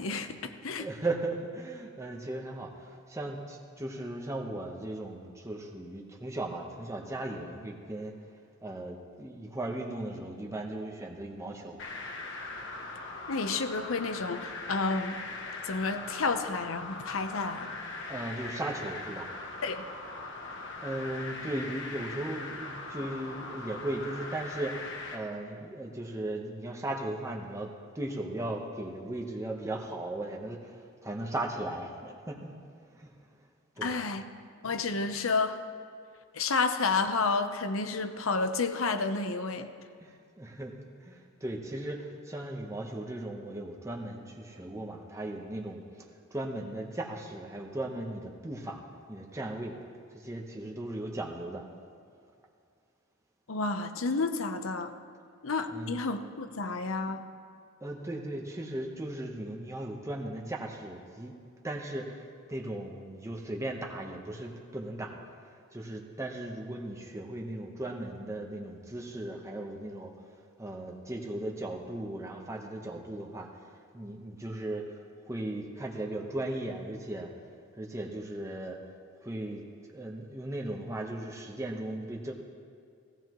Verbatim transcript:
嗯，其实还好像就是像我这种就属于从小吧，从小家里人会跟呃一块儿运动的时候，一般就会选择羽毛球。那你是不是会那种，嗯，怎么说跳起来然后拍下来？嗯，就是杀球是吧？对。嗯，对，有时候就也会，就是但是呃呃，就是你要杀球的话，你要对手要给的位置要比较好，我才能才能杀起来。对。哎，我只能说，杀起来的话，我肯定是跑得最快的那一位。对，其实像羽毛球这种，我有专门去学过嘛，它有那种专门的架势，还有专门你的步伐、你的站位，这些其实都是有讲究的。哇，真的假的？那也很嗯，复杂呀。呃，对对，确实就是你你要有专门的架势，一但是那种你就随便打也不是不能打，就是但是如果你学会那种专门的那种姿势，还有那种呃接球的角度，然后发球的角度的话，你你就是会看起来比较专业，而且而且就是会呃用那种的话，就是实践中被证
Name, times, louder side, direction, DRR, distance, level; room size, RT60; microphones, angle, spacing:
voice 1, 0.0-0.9 13.3-15.2 15.7-17.7 19.6-19.8 33.8-34.2 34.6-35.6 36.3-39.7 53.5-54.9 55.4-57.2, left 4 dB, 90° left, 8 dB, 0.8 m, -30 dB
voice 2, 0.7-8.1 8.6-11.8 18.1-19.3 20.8-32.6 32.9-33.3 33.8-34.0 40.0-46.1 46.3-48.8 49.1-49.8 50.1-51.7 55.7-56.0 57.8-61.3 61.6-65.2 65.5-77.3 77.8-78.8 79.2-79.7 79.9-82.3, right 1 dB, 15° right, 0 dB, 1.1 m, -37 dB
sound 1, 11.8-25.2, left 3 dB, 65° left, 1.4 m, -41 dB
17.5 x 15.0 x 3.1 m, 2.3 s
head